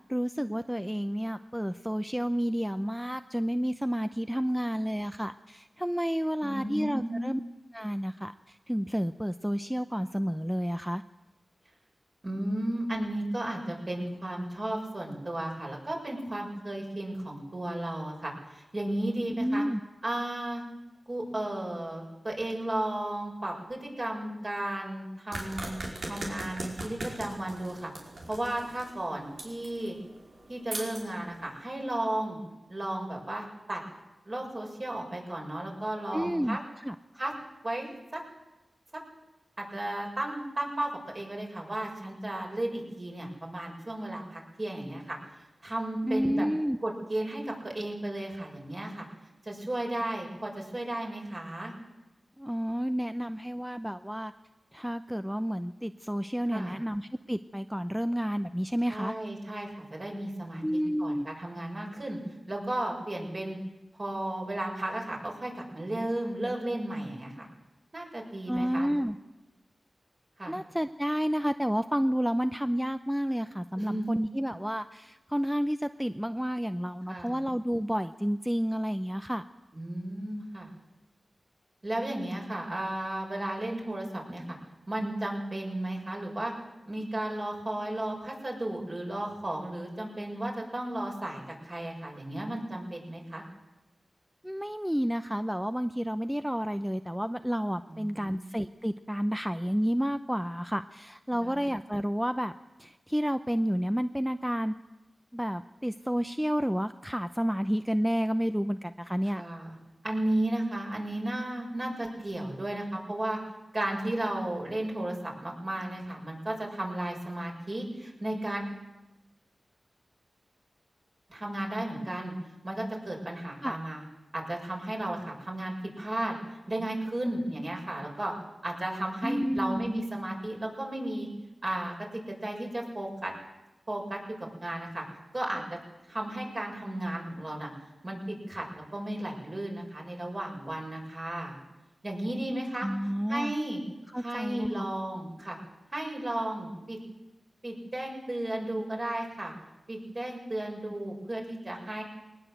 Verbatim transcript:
รู้สึกว่าตัวเองเนี่ยเปิด Social Media มากจนไม่มีสมาธิทำงานเลยอะค่ะทำไมเวอืลาที่เราจะเริ่มม ทำงานน่ะค่ะถึงเผลอเปิด Social ก่อนเสมอเลยอะคะอืมอันนี้ก็อาจจะเป็นความชอบส่วนตัวค่ะแล้วก็เป็นความเคยชินของตัวเราอะค่ะอย่างงี้ดีไหมอืคะมอ่ากูเอ่อตัวเองลองปรับพฤติกรรมการทำทำงานในชีวิตประจำวันดูค่ะเพราะว่าถ้าก่อนที่ที่จะเริ่มงานน่ะค่ะให้ลองลองแบบว่าตัดโลก Social ออกไปก่อนเนาะแล้วก็ลอืมองพักค่ะพักไว้สักสัก อาจจะตั้งตั้งเป้ากับตัวเองไว้เลยค่ะว่าฉันจะเล่นอีกทีเนี่ยประมาณช่วงเวลาพักเที่ยงอย่างเงี้ยค่ะทำอืเป็นแบบม กฎเกณฑ์ให้กับตัวเองไปเลยค่ะอย่างเงี้ยค่ะจะช่วยได้พอจะช่วยได้ไหมคะอ๋อแนะนำให้ว่าแบบว่าถ้าเกิดว่าเหมือนติด Social เนี่ยค่ะแนะนำให้ปิดไปก่อนเริ่มงานแบบนี้ใช่ไหมใช่คะใช่ค่ะจะได้มีสมาอืธิก่อนการมทำงานมากขึ้นแล้วก็เปลี่ยนเป็นพอเวลาพักอะค่ะก็ค่อยกลับมาเริ่มเริ่มเล่นใหม่อย่างเงี้ยค่ะน่าจะดีอ๋ไหมคะอค่ะ น่าจะได้นะคะแต่ว่าฟังดูแล้วมันทำยากมากเลยอะค่ะสำหรับคนที่ แบบว่าค่อนข้างที่จะติดมากๆอย่างเราเนาะค่ะเพราะว่าเราดูบ่อยจริงๆอะไรอย่างเงี้ยค่ะอืมค่ะ แล้วอย่างเงี้ยค่ะอ่าเวลาเล่นโทรศัพท์เนี่ยค่ะมันจำเป็นไหมคะหรือว่ามีการรอคอยรอพัสดุหรือรอของหรือจำเป็นว่าจะต้องรอสายจากใครอะค่ะอย่างเงี้ยมันจำเป็นไหมคะไม่มีนะคะแบบว่าบางทีเราไม่ได้รออะไรเลยแต่ว่ามเราอะอืเป็นการเสพมติดการไถอย่างงี้มากกว่าอะค่ะเราก็เลยอยากค่ะจะรู้ว่าแบบที่เราเป็นอยู่เนี่ยมันเป็นอาการแบบติด Social หรือว่าขาดสมาธิกันแน่ก็ไม่รู้เหมือนกันนะคะเนี่ยค่ะอันนี้นะคะอันนี้น่าน่าจะเกี่ยวด้วยนะคะเพราะว่าการที่เราเล่นโทรศัพท์มากๆเนี่ยค่ะมันก็จะทำลายสมาธิในการ ทำงานได้เหมือนกัน มันก็จะเกิดปัญหาตามค่ะมา อาจจะทำให้เราอะค่ะทำงานผิดพลาดได้ง่ายขึ้นอย่างเงี้ยค่ะแล้วก็อาจจะทำอืให้เราไม่มีมสมาธิแล้วก็ไม่มีอ่ากระจิตกระใจที่จะโฟกัสโฟกัสอยู่กับงานน่ะค่ะก็อาจจะทำให้การทำงานของเราน่ะมันติดขัดแล้วก็ไม่ไหลลื่นนะคะในระหว่างวันน่ะค่ะอย่างงี้ดีไหมคะอ๋ให้อเข้าใจให้ลอแล้วค่ะงค่ะให้ลองปิดปิดแจ้งเตือนดูก็ได้ค่ะ ปิดแจ้งเตือนดูเพื่อที่จะให้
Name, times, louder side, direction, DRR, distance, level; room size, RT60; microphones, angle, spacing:
voice 1, 0.1-7.4 7.7-11.0 19.2-19.8 36.1-36.6 36.8-36.9 46.0-46.8 52.4-54.3 54.7-59.1 60.6-61.3 68.5-69.2 70.5-79.4 94.4-102.5 102.8-104.7 105.3-109.4 123.6-123.8 129.2-130.0 142.8-143.5 144.1-144.9, equal, 5° right, 10 dB, 0.7 m, -30 dB
voice 2, 6.4-7.3 12.2-19.6 20.0-20.6 21.1-25.8 26.0-27.9 28.3-29.9 30.5-32.4 32.7-33.8 34.2-36.6 37.1-37.3 37.6-38.2 39.6-45.2 45.6-46.5 46.8-49.0 49.4-51.7 56.5-56.8 58.9-62.2 62.5-63.6 64.0-67.5 67.9-68.9 70.4-70.6 73.8-74.1 77.1-77.3 79.7-80.7 81.8-84.6 84.9-86.5 86.9-93.4 97.9-98.4 101.4-101.6 109.3-109.7 110.0-113.4 113.7-118.7 121.3-122.3 122.6-124.0 124.3-126.4 126.7-128.3 128.6-131.3 131.6-133.3 133.9-135.0 135.3-135.8 136.1-137.7 138.0-138.7 138.9-141.6 142.0-142.9 143.3-143.8 144.2-145.6 145.9-147.0 147.6-149.5 149.9-152.0, right 1 dB, 40° right, 0 dB, 6.8 m, -34 dB
Slurping Applesauce, 25.3-31.5, right 2 dB, 85° right, 5.2 m, -41 dB
21.5 x 19.5 x 8.0 m, 1.0 s
wide cardioid pair, 65°, 0 cm